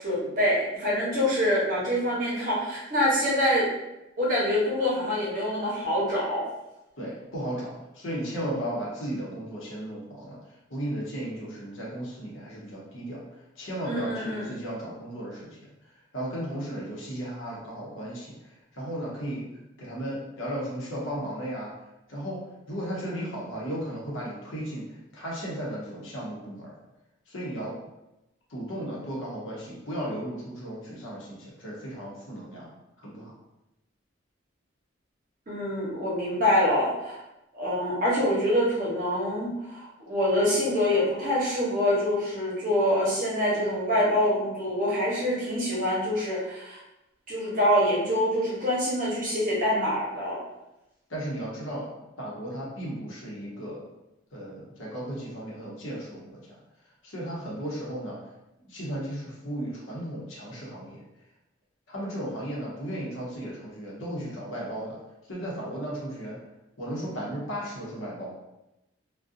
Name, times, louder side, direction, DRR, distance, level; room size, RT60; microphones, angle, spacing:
voice 1, 0.0-3.7 4.2-6.5 13.9-14.5 35.5-37.2 37.5-46.8 47.3-50.4, left 1 dB, 45° right, -6 dB, 0.9 m, -25 dB
voice 2, 7.0-10.4 10.7-15.6 16.1-19.5 19.8-21.7 22.1-22.4 22.7-26.7 27.3-27.7 28.5-32.7 33.0-33.3 51.1-51.8 52.2-53.8 54.3-56.6 57.0-58.2 58.6-61.0 61.9-65.0 65.3-66.4 66.8-68.3, right 1 dB, 80° left, -5 dB, 0.8 m, -35 dB
2.4 x 2.2 x 2.6 m, 0.93 s
head